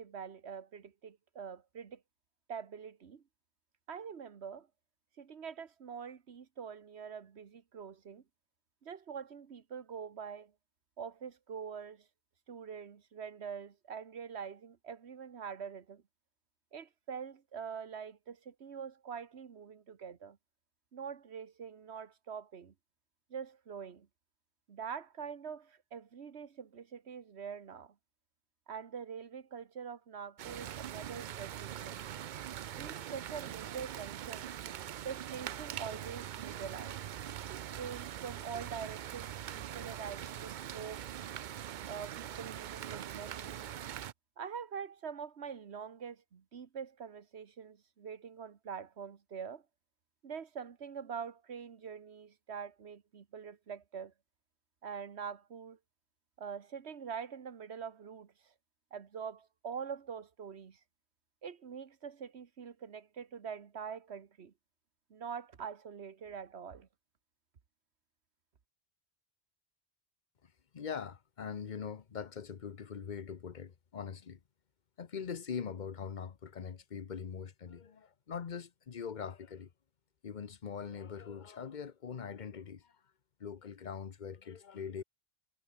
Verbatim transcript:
predictabili- uh, predict- uh, predictability. I remember sitting at a small tea stall near a busy crossing, just watching people go by, office goers, students, vendors, and realizing everyone had a rhythm. It felt uh, like the city was quietly moving together, not racing, not stopping, just flowing. That kind of everyday simplicity is rare now, and the railway culture of Nagpur is another special thing. Being such a major junction, the station always feels alive. Trains from all directions, people arriving with hopes, uh, people leaving with memories. I have had some of my longest, deepest conversations waiting on platforms there. There's something about train journeys that make people reflective, and Nagpur, uh, sitting right in the middle of routes, absorbs all of those stories. It makes the city feel connected to the entire country, not isolated at all. Yeah, and you know, that's such a beautiful way to put it, honestly. I feel the same about how Nagpur connects people emotionally, not just geographically. Even small neighborhoods have their own identities. Local grounds where kids play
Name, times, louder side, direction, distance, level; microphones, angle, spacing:
voice 1, 0.0-2.0 2.5-3.2 3.9-4.7 5.2-8.2 8.8-10.5 11.0-12.1 12.5-16.0 16.7-20.4 20.9-22.7 23.3-24.1 24.7-27.9 28.7-32.0 32.7-34.5 35.0-37.0 37.8-41.0 41.9-43.7 44.4-49.6 50.2-54.1 54.8-55.8 56.4-58.5 58.9-60.8 61.4-64.5 65.1-66.9, right 7 dB, 75° right, 1.5 m, -44 dB
sound 1, 30.4-44.1, right 11 dB, 55° right, 0.6 m, -42 dB
voice 2, 70.7-74.4 75.0-79.7 80.2-83.0 83.4-85.0, left 6 dB, 45° left, 1.0 m, -42 dB
omnidirectional pair, 1.1 m